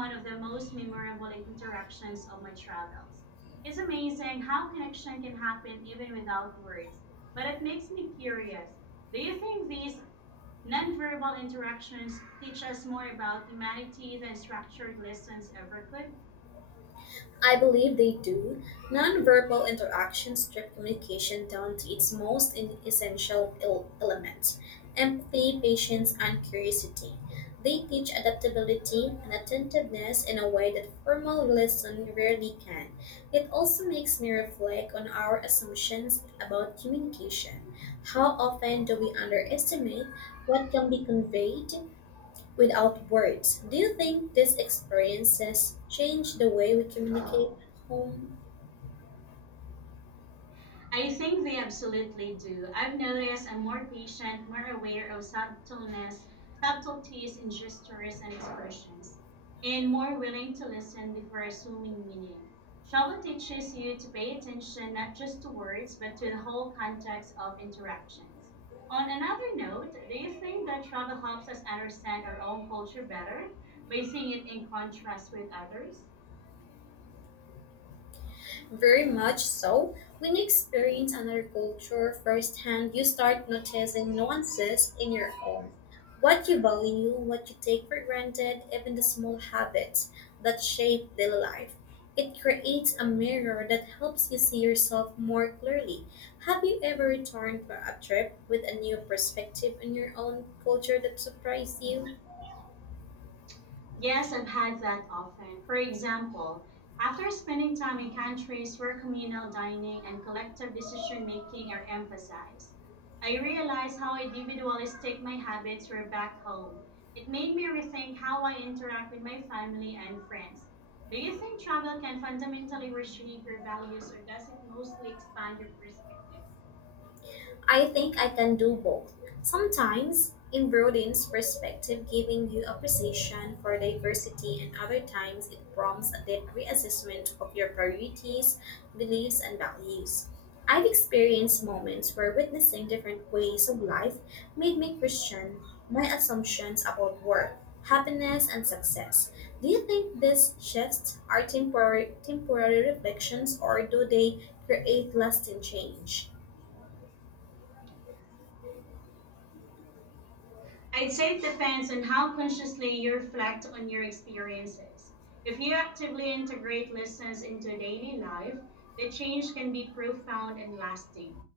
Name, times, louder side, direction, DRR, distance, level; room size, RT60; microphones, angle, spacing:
voice 1, 0.0-3.1 3.6-6.9 7.3-8.7 9.1-10.1 10.6-16.1 40.1-40.5 42.2-42.4 47.1-47.5 49.1-49.2 50.5-56.3 56.6-59.1 59.6-62.5 62.9-68.3 68.9-76.0 84.1-84.2 84.5-84.7 85.0-85.5 86.0-86.2 89.0-89.1 102.0-102.7 103.5-103.6 104.0-106.7 107.0-112.6 113.2-116.8 117.1-120.6 121.1-125.9 133.7-133.9 145.6-145.7 156.7-156.9 160.6-165.0 165.4-168.7 169.0-171.4, right 1 dB, 70° right, 0 dB, 1.2 m, -35 dB
voice 2, 17.0-36.1 36.4-41.8 42.6-47.5 47.9-48.3 78.4-79.9 80.2-85.7 86.2-87.4 87.7-90.0 90.4-91.7 92.2-98.2 98.5-99.3 99.5-102.1 110.8-111.1 124.9-125.0 127.2-129.0 129.5-130.3 130.5-135.4 135.8-137.3 137.5-140.2 140.7-145.6 145.9-147.6 147.8-150.9 151.3-154.3 154.7-156.2 158.6-158.7, left 9 dB, 60° left, 7 dB, 0.5 m, -28 dB
3.1 x 2.1 x 2.5 m, 0.31 s
hypercardioid pair, 90°, 14 cm